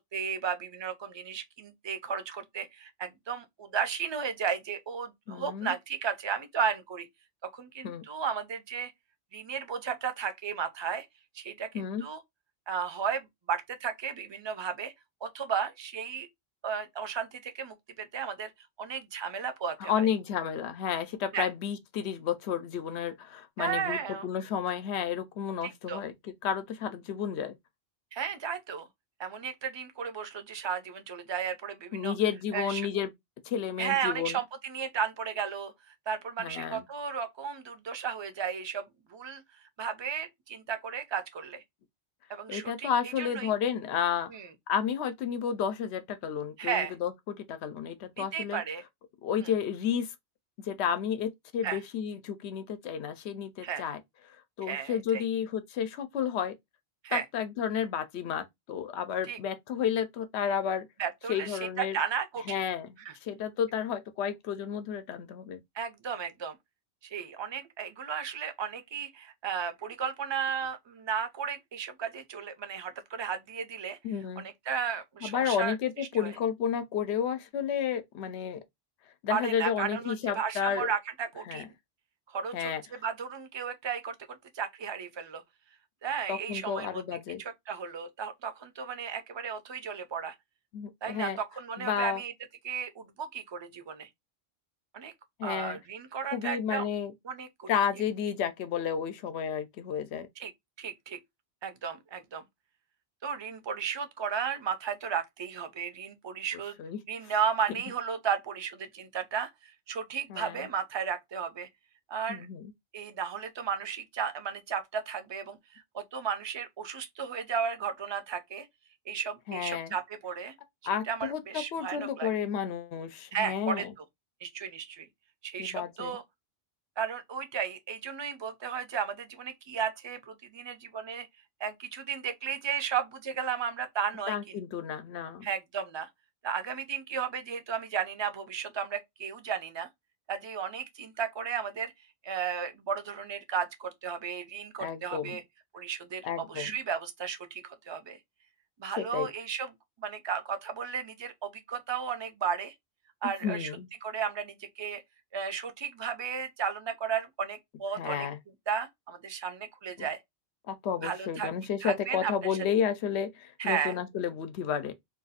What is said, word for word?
করতে বা বিভিন্ন রকম জিনিস কিনতে, খরচ করতে একদম উদাসীন হয়ে যাই যে, "ও হোক হুম, না, ঠিক আছে, আমি তো আর্ন করি।" তখন হুম, কিন্তু আমাদের যে ঋণের বোঝাটা থাকে মাথায়, সেইটা হুম, কিন্তু আ হয় বাড়তে থাকে বিভিন্নভাবে অথবা সেই আ অশান্তি থেকে মুক্তি পেতে আমাদের অনেক ঝামেলা পোহাতে হয়। অনেক ঝামেলা। হ্যাঁ, সেটা হ্যাঁ, প্রায় বিশ ত্রিশ বছর জীবনের মানে হ্যাঁ, গুরুত্বপূর্ণ সময় হ্যাঁ, এরকমও ঠিক নষ্ট তো। হয়। কে কারো তো সারা জীবন যায়। হ্যাঁ, যায় তো। এমনই একটা ঋণ করে বসলো যে সারা জীবন চলে যায়। এরপরে বিভিন্ন নিজের অ্যা জীবন, স নিজের ছেলে-মেয়ের হ্যাঁ, অনেক জীবন। সম্পত্তি নিয়ে টান পড়ে গেল। তারপর মানুষের হ্যাঁ, কত রকম দুর্দশা হয়ে যায় এইসব ভুলভাবে চিন্তা করে কাজ করলে। এবং এটা তো সঠিক আসলে এইজন্যই ধরেন আ হুম, আমি হয়তো নিবো ৳দশ হাজার লোন, কেউ হ্যাঁ, নিবে দশ কোটি টাকা লোন। এটা তো নিতেই আসলে পারে। ওই যে হুম, রিস্ক যেটা আমি এর চেয়ে হ্যাঁ, বেশি ঝুঁকি নিতে চাই না, সে নিতে হ্যাঁ, চায়। তো হ্যাঁ, সে যদি এটাই। হচ্ছে সফল হয়, তার হ্যাঁ, তো এক ধরনের বাজিমাত। তো আবার ঠিক। ব্যর্থ হইলে তো তার আবার ব্যর্থ সেই হলে সেটা ধরনের টানা কঠিন। হ্যাঁ, সেটা তো তার হয়তো কয়েক প্রজন্ম ধরে টানতে হবে। একদম, একদম। সেই অনেক এগুলো আসলে অনেকেই আ পরিকল্পনা না করে এসব কাজে চলে মানে হঠাৎ করে হাত দিয়ে দিলে হুম। অনেকটা আবার সমস্যার অনেকে তো সৃষ্টি হয়। পরিকল্পনা করেও আসলে মানে দেখা পারে যায় না। যে অনেক কারণ হচ্ছে হিসাব তার ভারসাম্য রাখাটা হ্যাঁ, কঠিন। খরচ হ্যাঁ, হচ্ছে বা ধরুন কেউ একটা এই করতে, করতে চাকরি হারিয়ে ফেলল। হ্যাঁ? এই তখন তো সময়ের আরো মধ্যে বাজে। কিছু একটা হলো। ত তখন তো মানে একেবারে অথৈ জলে পড়া। হুম, তাই না? হ্যাঁ, তখন মনে বা হবে আমি এটা থেকে উঠবো কি করে জীবনে? অনেক আ হ্যাঁ, ঋণ করাটা খুবই একটা মানে অনেক কঠিন জিনিস। ট্রাজেডি যাকে বলে ওই সময় আরকি হয়ে যায়। ঠিক, ঠিক, ঠিক। একদম, একদম। তো ঋণ পরিশোধ করার মাথায় তো রাখতেই হবে। ঋণ পরিশোধ অবশ্যই। ঋণ নেওয়া মানেই হলো তার পরিশোধের চিন্তাটা হ্যাঁ, সঠিকভাবে মাথায় রাখতে হবে। আর হুম, হুম, এই না হলে তো মানসিক চা মানে চাপটা থাকবে এবং কত মানুষের অসুস্থ হয়ে যাওয়ার ঘটনা থাকে এইসব এইসব হ্যাঁ, চাপে পড়ে। সেটা আমার বেশ আত্মহত্যা পর্যন্ত ভয়ানক করে লাগে। মানুষ। হ্যাঁ, হ্যাঁ, করে তো। নিশ্চয়ই, নিশ্চয়ই। কি সেইসব তো বাজে। কারণ ওইটাই। এইজন্যই বলতে হয় যে আমাদের জীবনে কি আছে প্রতিদিনের জীবনে অ্যা কিছুদিন দেখলেই যে সব বুঝে গেলাম আমরা তা তা নয় কিন্তু। কিন্তু না, না। হ্যাঁ, একদম না। তা আগামী দিন কি হবে যেহেতু আমি জানি না, ভবিষ্যৎ আমরা কেউ জানি না। কাজেই অনেক চিন্তা করে আমাদের অ্যা বড় ধরনের কাজ করতে হবে, ঋণ করতে একদম, হবে, পরিশোধের একদম। অবশ্যই ব্যবস্থা সঠিক হতে হবে। ভালো সেটাই। এইসব মানে কা কথা বললে নিজের অভিজ্ঞতাও অনেক বাড়ে। আর আ হুম, সত্যি করে আমরা নিজেকে অ্যা সঠিকভাবে চালনা করার অনেক পথ, অনেক হ্যাঁ। চিন্তা আমাদের সামনে খুলে যায়। তা তো ভালো অবশ্যই। থাক মানুষের সাথে থাকবেন কথা আপনার সাথে বললেই আসলে হ্যাঁ, নতুন আসলে বুদ্ধি বাড়ে।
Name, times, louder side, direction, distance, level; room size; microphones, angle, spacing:
voice 1, 0.0-7.1 7.5-8.9 9.3-11.1 11.3-12.2 12.7-14.9 15.2-16.3 16.6-18.5 18.8-20.1 21.3-21.5 23.6-24.3 25.9-26.0 28.1-28.9 29.2-32.1 32.5-32.9 33.8-35.7 36.1-39.4 39.8-41.6 42.3-42.9 43.2-43.5 44.3-44.5 46.6-46.9 48.2-48.8 49.4-49.5 51.6-51.8 53.6-53.8 54.6-55.2 57.0-57.2 59.3-59.4 61.0-62.6 65.7-66.6 67.0-74.0 74.4-76.3 79.3-81.6 82.3-85.4 86.0-87.0 87.4-90.3 91.0-92.3 92.6-94.1 94.9-95.1 95.4-96.9 97.2-97.7 100.4-100.5 100.8-101.2 101.6-102.4 103.2-106.8 107.1-111.7 112.1-112.5 112.9-118.7 119.1-120.5 121.0-122.3 123.3-123.8 124.4-125.1 125.4-126.2 127.0-131.3 131.6-134.4 135.4-136.1 136.4-139.9 140.3-141.9 142.2-145.4 145.7-148.2 148.8-149.7 150.0-152.7 153.2-153.7 154.0-155.0 155.3-158.3 158.7-160.2 161.0-161.5 161.8-162.5 163.6-163.9, right 7 dB, 35° right, 0.4 m, -34 dB
voice 2, 5.3-5.7 7.8-8.0 11.7-12.0 19.8-26.1 26.4-27.5 31.9-33.1 33.4-34.4 36.4-36.8 42.5-44.3 44.7-48.6 49.2-50.1 50.6-54.0 54.3-56.5 57.1-60.9 61.3-62.0 62.5-65.6 74.0-74.5 75.2-78.6 79.2-80.9 81.5-81.7 82.5-82.8 86.3-87.4 90.7-91.4 91.8-92.2 95.4-95.8 96.3-97.1 97.7-100.3 106.8-107.0 110.3-110.7 112.3-112.7 119.5-119.9 120.8-123.9 125.6-126.2 134.3-135.5 144.8-145.4 146.2-146.7 149.0-149.3 153.4-153.9 157.9-158.4 160.0-160.1 160.7-164.9, left 8 dB, 85° left, 0.9 m, -32 dB
2.6 x 2.4 x 3.9 m
omnidirectional pair, 1.1 m